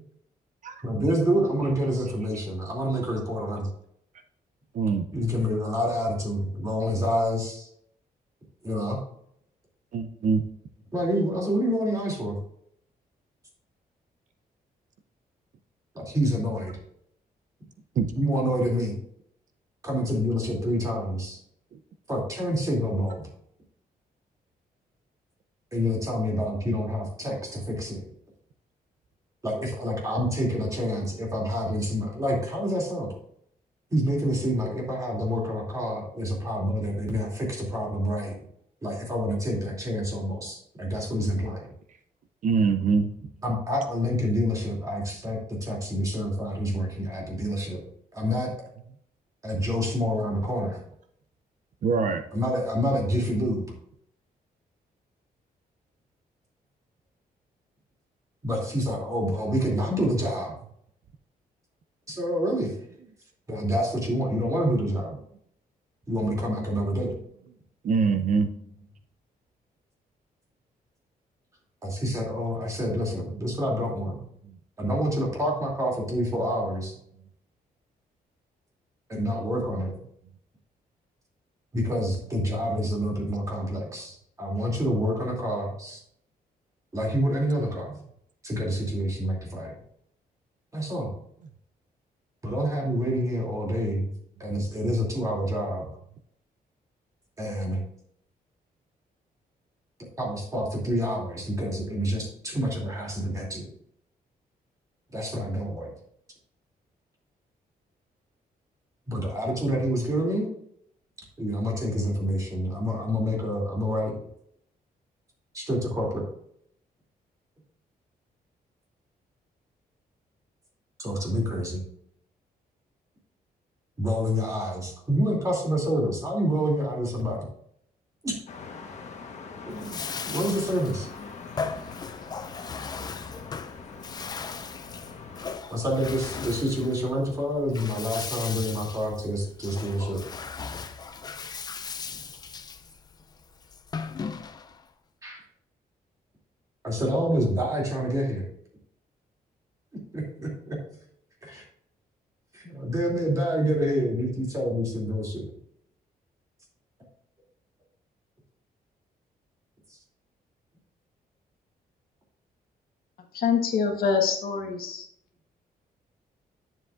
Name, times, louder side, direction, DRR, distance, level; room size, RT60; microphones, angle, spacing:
voice 1, 0.8-3.7 5.1-7.7 8.6-9.0 10.9-12.4 15.9-16.8 18.2-19.0 19.8-21.4 22.1-23.3 25.7-28.0 29.4-33.1 33.9-38.4 38.8-41.7 43.4-47.8 48.1-48.5 49.4-50.8 52.3-53.7 58.4-60.5 62.1-62.7 63.5-65.2 66.1-67.2 71.8-74.2 74.8-76.9 79.1-79.9 81.7-86.0 86.9-87.9 88.4-89.7 90.7-91.1 92.4-94.1 94.4-95.9 97.4-97.8 100.2-103.7 105.1-105.9 109.1-110.5 111.4-114.1 115.5-116.3 121.0-121.8 124.0-127.5 128.2-128.3 129.7-130.0 130.2-131.1 135.7-140.2 145.2-145.4 146.8-148.5 150.1-150.8 151.4-151.6 152.5-155.4, equal, 20° right, -3 dB, 2.7 m, -27 dB
voice 2, 9.9-10.4 18.0-18.1 42.4-43.1 51.8-52.2 67.8-68.5, right 5 dB, 55° right, 8 dB, 0.5 m, -23 dB
Traffic Avenue and Davenport, 128.5-135.6, left 5 dB, 45° left, 1.2 m, -42 dB
Bathtub (filling or washing), 129.7-144.8, left 5 dB, 25° left, 0.4 m, -38 dB
voice 3, 163.3-165.1, left 6 dB, 70° left, 3 dB, 1.4 m, -25 dB
10.5 x 7.5 x 2.5 m, 0.68 s
wide cardioid pair, 160°, 16 cm